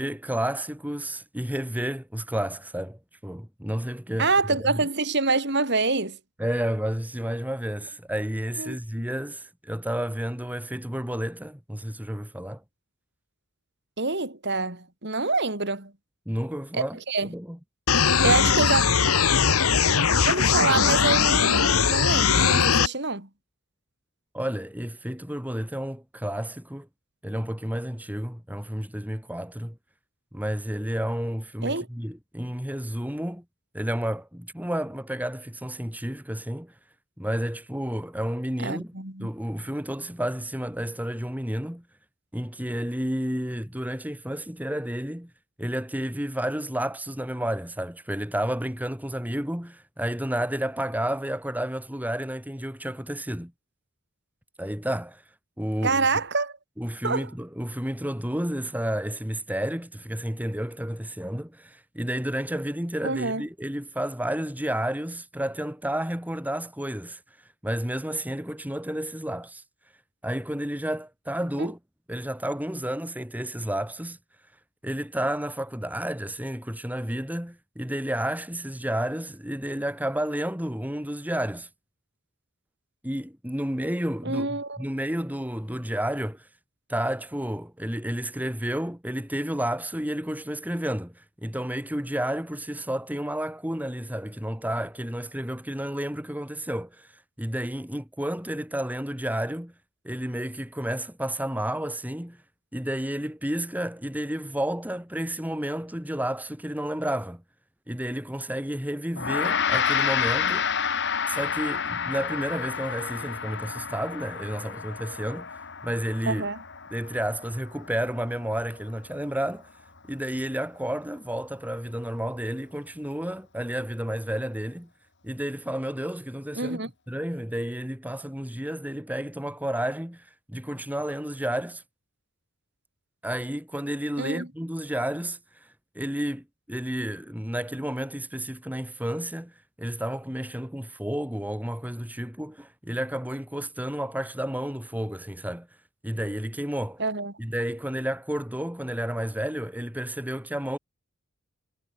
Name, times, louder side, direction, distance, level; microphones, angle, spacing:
voice 1, 0.0-4.3 4.6-4.9 6.4-12.6 16.3-17.6 24.3-26.9 27.2-29.8 30.3-33.4 33.7-36.7 37.2-38.9 39.2-41.8 42.3-45.3 45.6-53.5 54.6-55.2 55.6-56.1 56.8-69.6 70.2-71.8 72.1-74.2 74.8-81.7 83.0-86.5 86.9-99.7 100.0-102.4 102.7-107.4 107.9-110.7 111.3-116.5 116.9-119.7 120.1-124.9 125.2-126.8 127.1-131.8 133.2-145.7 146.0-147.0 147.4-150.8, right 1 dB, 10° right, 3.1 m, -31 dB
voice 2, 4.2-6.2 8.6-8.8 14.0-15.9 16.7-17.3 18.2-18.8 20.2-23.3 31.6-31.9 38.6-39.3 55.8-56.5 57.0-57.3 63.0-63.4 71.6-71.7 84.2-84.8 110.4-110.5 116.3-116.6 126.6-126.9 134.2-134.5 147.0-147.3, right 3 dB, 50° right, 4.7 m, -26 dB
sound 1, 17.9-22.9, left 6 dB, 80° left, 1.2 m, -20 dB
Gong, 109.2-118.7, left 7 dB, 55° left, 4.0 m, -29 dB
head